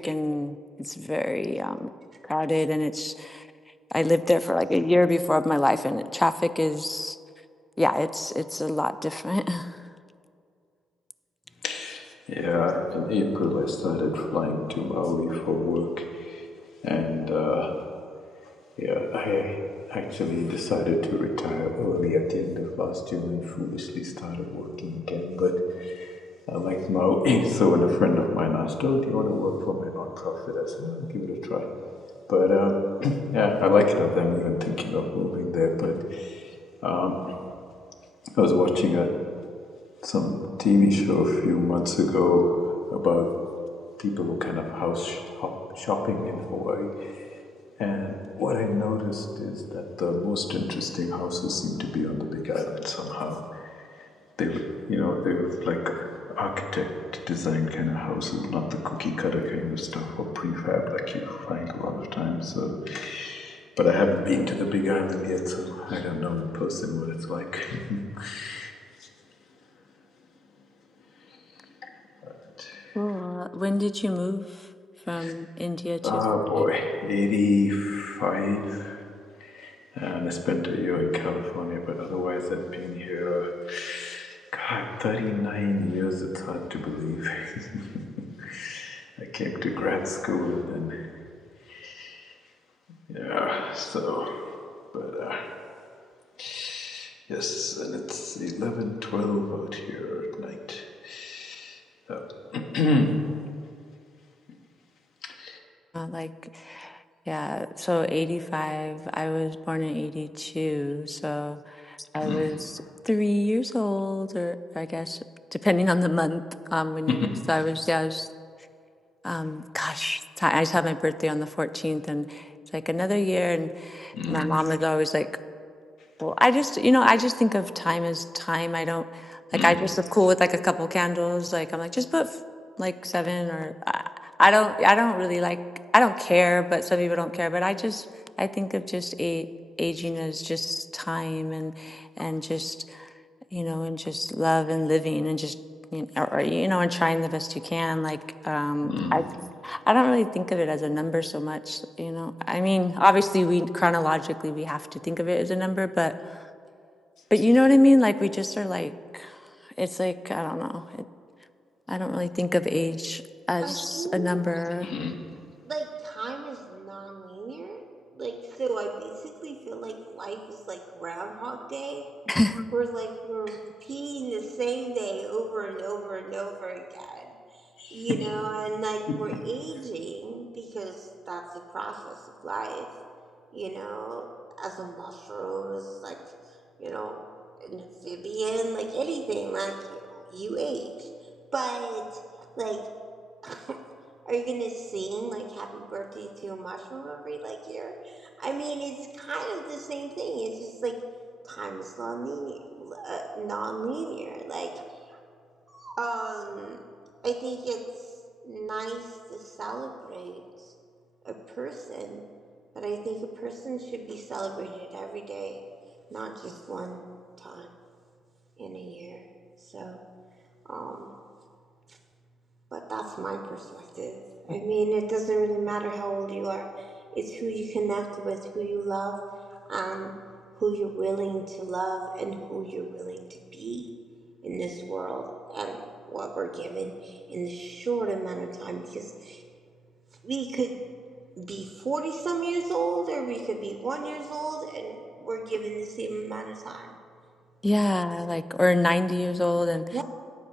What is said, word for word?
and it's very um, crowded, and it's, I lived there for like a year before of my life, and traffic is, yeah, it's it's a lot different. Yeah, in April I started flying to Maui for work, and uh, yeah, I actually decided to retire early at the end of last year and foolishly started working again, but I like Maui, so when a friend of mine asked, oh, do you want to work for my non-profit? I said, I'll give it a try. But um, yeah, I like it up there. I'm even thinking of moving there, but um, I was watching a, some T V show a few months ago about people who kind of house shop, shopping in Hawaii, and what I noticed is that the most interesting houses seem to be on the Big Island somehow. They, you know, they were like architect designed kind of houses, not the cookie cutter kind of stuff or prefab like you find a lot of times. So, but I haven't been to the Big Island yet, so I don't know in person what it's like. Cool. When did you move from India to? Oh boy, eighty-five. And I spent a year in California, but otherwise I've been here. God, thirty-nine years, it's hard to believe. I came to grad school and then, yeah, so, but, uh, yes, and it's eleven, twelve out here at night. Uh, uh, like, yeah, so eighty-five, I was born in eighty-two, so I was three years old, or I guess depending on the month. Um, when you, so I was, yeah, I was. Um, gosh, I just had my birthday on the fourteenth, and it's like another year. And my mom was always like, "Well, I just, you know, I just think of time as time. I don't like. I just look cool with like a couple candles. Like I'm like, just put like seven, or I, I don't, I don't really like. I don't care, but some people don't care. But I just, I think of just eight. Aging as just time and and just, you know, and just love and living and just, you know, or, you know, and trying the best you can. Like um, I I don't really think of it as a number so much, you know. I mean, obviously we chronologically we have to think of it as a number, but but you know what I mean? Like we just are like, it's like, I don't know. It, I don't really think of age as a number. Like time is non-linear. Like so I basically feel like life is like Groundhog Day, where like we're repeating the same day over and over and over again, you know, and like we're aging because that's the process of life, you know, as a mushroom, as like, you know, an amphibian, like anything, like you age, but like, are you gonna sing like happy birthday to a mushroom every like year? I mean, it's kind of the same thing. It's just like time is non-linear. Uh, non-linear. Like, um, I think it's nice to celebrate a person, but I think a person should be celebrated every day, not just one time in a year. So, um, but that's my perspective. I mean, it doesn't really matter how old you are. It's who you connect with, who you love, um, who you're willing to love, and who you're willing to be in this world, and what we're given in the short amount of time. Because we could be forty-some years old, or we could be one years old, and we're given the same amount of time. Yeah, like, or ninety years old, and yeah.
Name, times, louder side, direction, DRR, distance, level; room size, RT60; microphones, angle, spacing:
voice 1, 0.0-1.9 2.2-3.5 3.9-7.2 7.8-9.8 73.0-74.5 75.1-76.2 76.6-76.7 105.9-107.0 107.3-112.8 113.0-115.2 115.5-116.4 116.7-118.3 119.2-125.3 126.2-132.4 132.8-135.6 135.9-138.1 138.4-139.5 139.8-143.1 143.5-145.6 145.9-148.2 148.4-149.3 149.6-156.4 157.3-159.4 159.8-161.0 161.9-163.2 163.5-164.9 172.3-172.7 247.6-249.9, left 1 dB, 10° left, 13 dB, 0.3 m, -25 dB
voice 2, 11.6-16.5 16.8-17.7 18.8-26.2 26.5-31.7 32.3-32.8 33.0-36.6 36.8-37.4 38.3-39.1 40.0-43.3 44.0-47.4 47.8-54.1 54.4-56.1 56.4-56.9 57.3-68.7 69.0-69.1 71.8-71.9 72.2-73.0 75.1-75.3 76.0-79.0 79.4-91.1 91.7-92.3 93.1-94.4 94.9-95.5 96.4-101.8 102.1-102.2 102.5-103.1 105.2-105.6 112.2-112.4 117.1-117.3 119.8-120.0 124.1-124.4 129.5-129.7 148.8-149.1 164.8-165.1 177.8-178.3 179.1-179.2, left 3 dB, 80° left, 3 dB, 0.9 m, -27 dB
voice 3, 163.6-164.3 165.6-167.8 168.1-172.0 172.7-181.4 181.7-182.9 183.5-184.3 184.6-186.2 186.4-187.2 187.6-192.2 192.6-192.8 193.4-193.8 194.3-200.9 201.4-205.2 205.7-206.8 207.2-208.1 208.4-210.7 211.2-212.2 212.7-215.6 216.1-217.0 217.4-217.7 218.6-219.3 219.6-220.0 220.6-221.1 221.9-222.0 222.7-229.2 229.7-230.1 230.6-233.9 234.4-235.8 236.1-239.4 240.2-240.8 241.4-247.0 249.9-250.0, right 3 dB, 45° right, 5 dB, 0.6 m, -33 dB
9.4 x 4.5 x 7.1 m, 2.3 s
cardioid pair, 90°, 0 cm